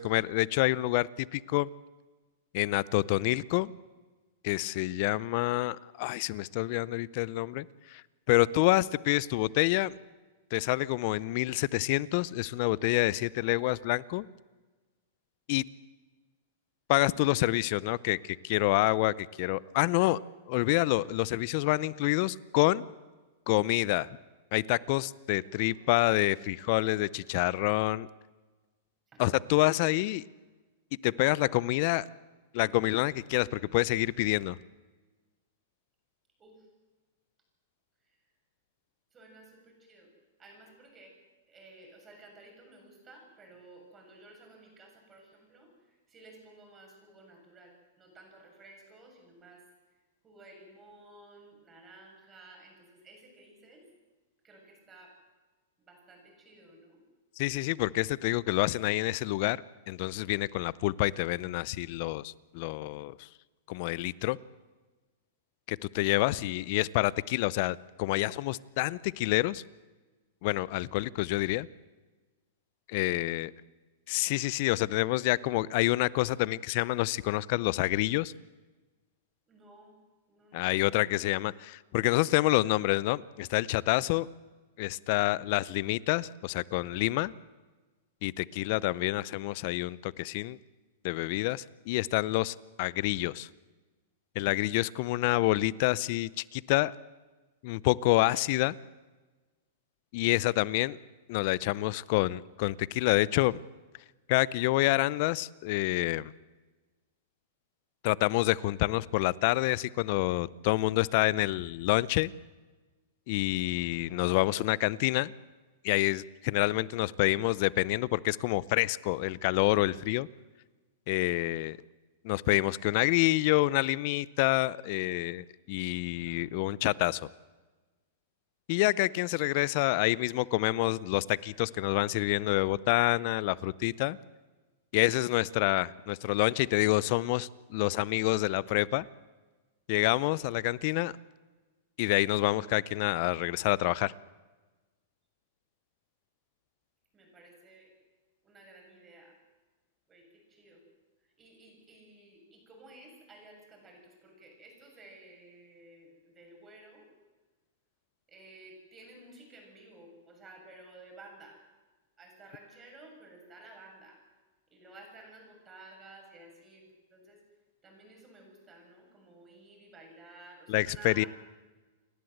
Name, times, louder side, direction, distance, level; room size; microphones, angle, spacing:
voice 1, 0.0-1.7 2.5-3.7 4.4-9.9 10.5-14.3 15.5-15.6 16.9-20.2 20.5-22.9 23.5-24.1 24.5-28.1 29.2-30.2 31.0-32.1 32.5-34.6 57.4-59.6 59.9-63.3 63.7-64.4 65.7-69.6 70.4-71.7 72.9-73.5 74.1-78.3 80.5-84.3 84.8-87.3 88.2-90.6 91.0-93.5 94.4-96.9 97.6-98.7 100.1-101.0 101.3-103.6 104.3-106.3 108.0-112.3 113.3-115.3 115.8-120.3 121.1-121.8 122.2-127.3 128.7-134.2 134.9-139.1 139.9-141.1 142.0-144.1 170.7-171.2, left 19 dB, 50° left, 0.6 m, -27 dB
voice 2, 25.3-26.1 29.1-29.2 36.4-36.7 39.1-40.1 40.4-41.2 41.5-45.7 46.1-49.7 50.2-53.9 54.4-55.1 55.8-57.0 72.9-73.4 79.5-80.0 80.3-80.7 81.0-81.1 147.1-147.9 148.4-149.4 150.1-150.8 151.4-157.1 158.3-161.6 162.2-164.2 164.7-167.4 167.8-171.3, right 2 dB, 20° right, 7.1 m, -54 dB
29.0 x 11.5 x 7.9 m
hypercardioid pair, 130°, 0 cm